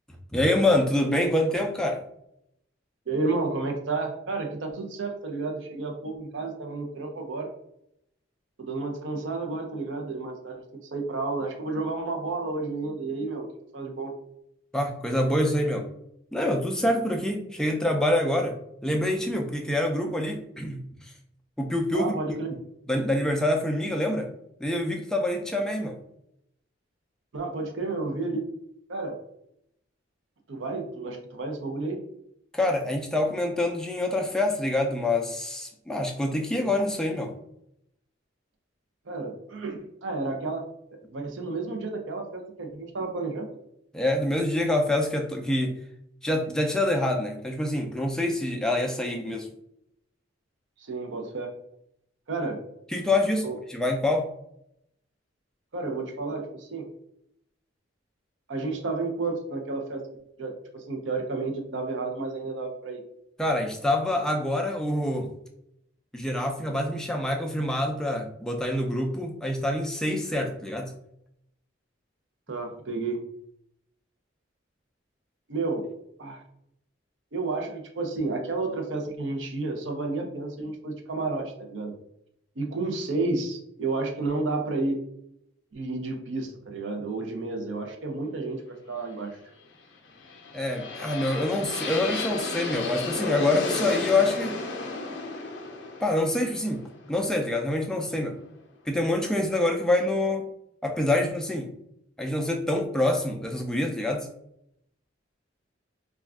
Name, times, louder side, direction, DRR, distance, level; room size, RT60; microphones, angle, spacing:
voice 1, 0.3-2.0 14.7-15.9 16.3-18.6 18.8-20.8 21.6-22.1 22.9-24.3 24.6-26.0 32.5-37.3 43.9-45.7 46.2-49.5 52.9-54.3 63.4-65.3 66.1-70.9 90.5-94.6 96.0-98.4 98.9-100.4 100.8-101.7 102.2-104.3, left 1 dB, 5° left, 2 dB, 0.3 m, -26 dB
voice 2, 3.1-7.5 8.6-10.6 10.9-13.5 13.7-14.1 21.9-22.5 27.3-28.5 28.9-29.2 30.5-32.0 36.6-36.7 39.1-40.6 41.1-43.5 50.8-51.5 52.3-52.6 53.4-53.6 55.7-56.9 58.5-60.0 60.4-63.0 72.5-73.2 75.5-75.9 76.2-76.4 77.3-81.9 82.6-85.0 85.7-89.3, right 3 dB, 70° right, 3 dB, 0.6 m, -31 dB
sound 1, 90.1-98.0, left 3 dB, 65° left, 0.5 m, -33 dB
2.4 x 2.2 x 3.4 m, 0.77 s
head